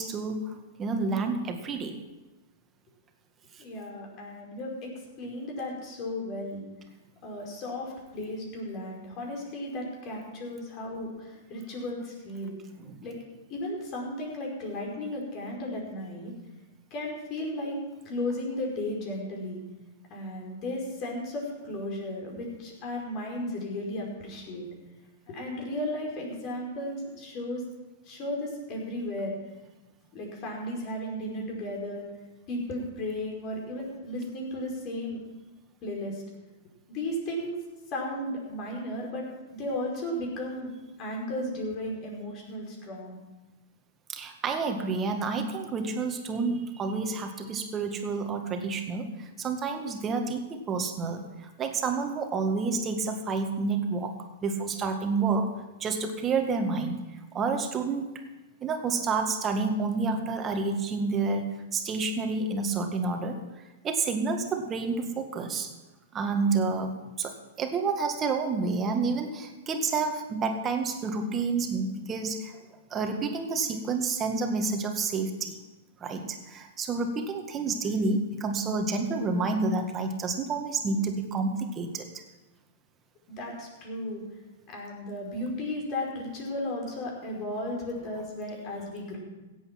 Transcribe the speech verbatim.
to you know land every day. Yeah, and you have explained that so well. A soft place to land. Honestly, that captures how rituals feel. Like, even something like lighting a candle at night can feel like closing the day gently. And this sense of closure, which our minds really appreciate. And real life examples shows show this everywhere, like families having dinner together, people praying, or even listening to the same playlist. These things sound minor, but they also become anchors during emotional storm. I agree, and I think rituals don't always have to be spiritual or traditional. Sometimes they are deeply personal. Like someone who always takes a five minute walk before starting work just to clear their mind, or a student you know who starts studying only after arranging their stationery in a certain order. It signals the brain to focus, and uh, so everyone has their own way, and even kids have bedtime routines because uh, repeating the sequence sends a message of safety, right? So repeating things daily becomes a gentle reminder that life doesn't always need to be complicated. That's true. And the beauty is that ritual also evolves with us when, as we grow.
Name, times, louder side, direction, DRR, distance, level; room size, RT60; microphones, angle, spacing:
voice 1, 0.0-2.0 3.5-3.6 12.8-13.0 44.1-54.1 54.4-55.5 55.8-58.1 58.6-63.4 63.8-65.7 66.1-72.6 72.9-75.6 76.0-82.1, right 4 dB, 25° right, 5 dB, 1.9 m, -29 dB
voice 2, 3.6-4.9 5.2-6.7 7.2-12.6 13.0-13.2 13.5-16.3 16.9-17.8 18.1-19.6 20.1-24.6 25.3-27.6 28.0-29.4 30.1-32.1 32.5-35.2 35.8-36.2 36.9-37.6 37.9-39.2 39.5-40.7 41.0-43.2 83.4-84.2 84.7-89.2, left 1 dB, 40° left, -1 dB, 5.0 m, -34 dB
16.5 x 8.3 x 6.0 m, 1.1 s
hypercardioid pair, 110°, 0 cm